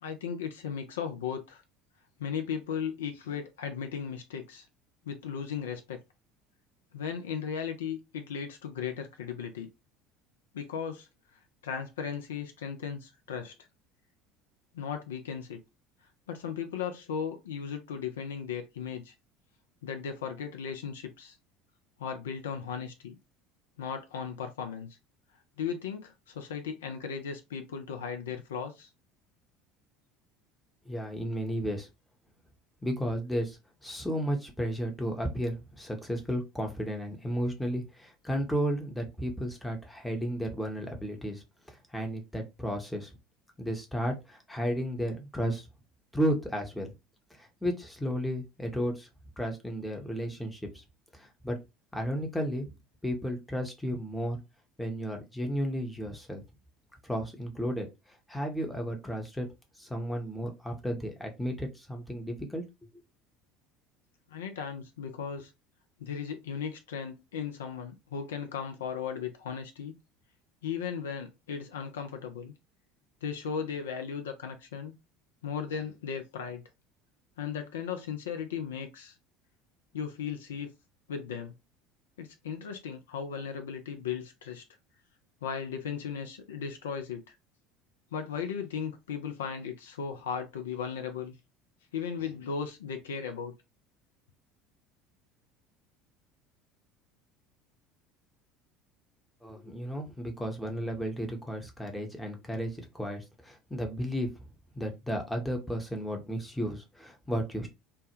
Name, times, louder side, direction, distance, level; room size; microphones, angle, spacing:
voice 1, 0.0-1.6 2.2-4.7 5.1-6.0 6.9-9.7 10.5-11.1 11.6-13.5 14.7-15.6 16.3-19.1 19.8-21.4 22.0-23.2 23.8-25.0 25.6-28.9 64.3-65.5 66.0-69.9 70.6-72.5 73.2-74.9 75.4-76.6 77.4-79.1 79.9-80.7 81.1-81.5 82.2-84.6 85.4-87.4 88.1-91.3 91.9-93.5, left 7 dB, 70° left, 0.3 m, -36 dB
voice 2, 30.9-31.9 32.8-43.1 43.6-45.7 46.1-46.9 47.3-49.1 49.4-50.8 51.1-51.6 51.9-52.7 53.0-54.4 54.8-56.4 57.0-57.9 58.3-59.5 59.8-62.6 99.4-104.5 104.7-107.7, equal, 5° left, 0.7 m, -33 dB
2.1 x 2.0 x 2.9 m
figure-of-eight pair, 65°, 0 cm